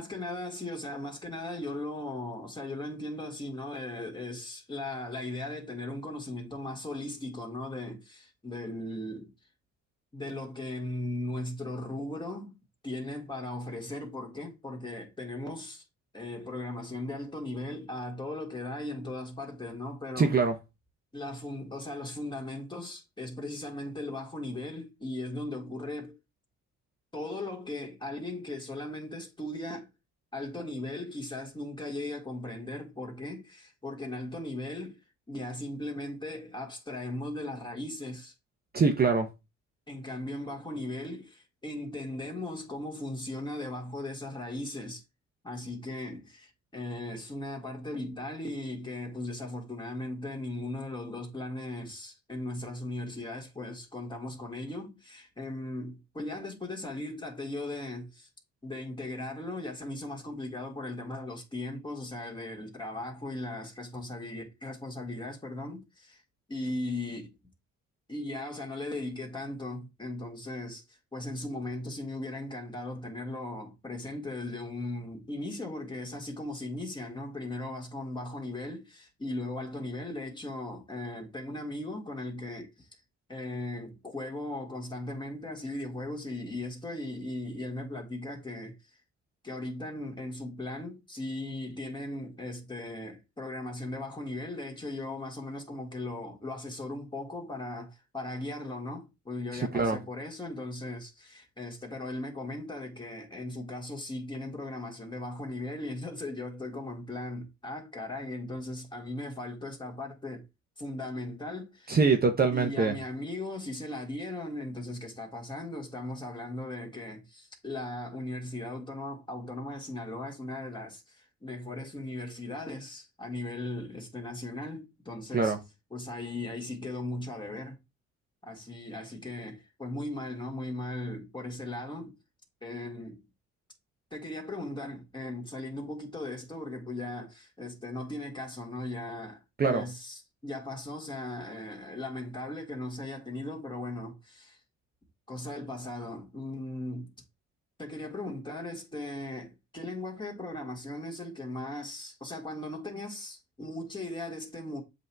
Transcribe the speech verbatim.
Más que nada, sí, o sea, más que nada yo lo, o sea, yo lo entiendo así, ¿no? Eh, es la, la idea de tener un conocimiento más holístico, ¿no? De, del, de lo que nuestro rubro tiene para ofrecer. ¿Por qué? Porque tenemos eh, programación de alto nivel a todo lo que da y en todas partes, ¿no? Sí, Pero claro. la fun- o sea, los fundamentos es precisamente el bajo nivel y es donde ocurre todo lo que alguien que solamente estudia alto nivel quizás nunca llegue a comprender. ¿Por qué? Porque en alto nivel ya simplemente abstraemos de las raíces. Sí, claro. En cambio, en bajo nivel entendemos cómo funciona debajo de esas raíces. Así que eh, es una parte vital y que pues desafortunadamente ninguno de los dos planes en nuestras universidades pues contamos con ello. Em, pues ya después de salir traté yo de, de integrarlo, ya se me hizo más complicado por el tema de los tiempos, o sea, del trabajo y las responsabili- responsabilidades, perdón. Y y ya, o sea, no le dediqué tanto. Entonces, pues en su momento sí me hubiera encantado tenerlo presente desde un inicio, porque es así como se inicia, ¿no? Primero vas con bajo nivel y luego alto nivel. De hecho, eh, tengo un amigo con el que eh, juego constantemente así videojuegos y, y esto, y, y- y él me platica que que ahorita en, en su plan sí tienen este, programación de bajo nivel. De hecho, yo más o menos como que lo, lo asesoro un poco para, para guiarlo, ¿no? Pues yo Sí, ya pasé claro. por eso, entonces, este, pero él me comenta de que en su caso sí tienen programación de bajo nivel y entonces yo estoy como en plan, ah, caray, entonces a mí me faltó esta parte fundamental Sí, y a mi totalmente. amigo sí se la dieron, entonces, ¿qué está pasando? Estamos hablando de que la Universidad Autónoma, Autónoma de Sinaloa es una de las mejores universidades a nivel este, nacional, entonces, Claro. pues ahí, ahí sí quedó mucho a deber. Así, así que, pues muy mal, ¿no? Muy mal por ese lado. Em, Te quería preguntar, em, saliendo un poquito de esto, porque pues ya este, no tiene caso, ¿no? Ya, Claro. pues, ya pasó, o sea, eh, lamentable que no se haya tenido, pero bueno, cosa del pasado. Mm, te quería preguntar, este, ¿qué lenguaje de programación es el que más, o sea, cuando no tenías mucha idea de este mundo?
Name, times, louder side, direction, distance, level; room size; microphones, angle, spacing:
voice 1, 0.0-9.3 10.1-12.5 12.8-15.8 16.1-20.3 21.1-26.2 27.1-29.9 30.3-35.0 35.3-38.3 39.9-45.0 45.4-58.3 58.6-66.2 66.5-67.3 68.1-82.9 83.3-88.7 89.4-110.4 110.8-112.0 112.5-125.5 125.9-127.8 128.4-132.1 132.6-133.2 134.1-144.6 145.3-147.1 147.8-154.8, left 1 dB, 15° left, 1.6 m, -38 dB
voice 2, 20.2-20.6 38.7-39.3 99.5-100.0 111.9-113.0 125.3-125.6 139.6-139.8, right 4 dB, 30° right, 0.6 m, -24 dB
7.7 x 2.8 x 2.2 m
cardioid pair, 90°, 30 cm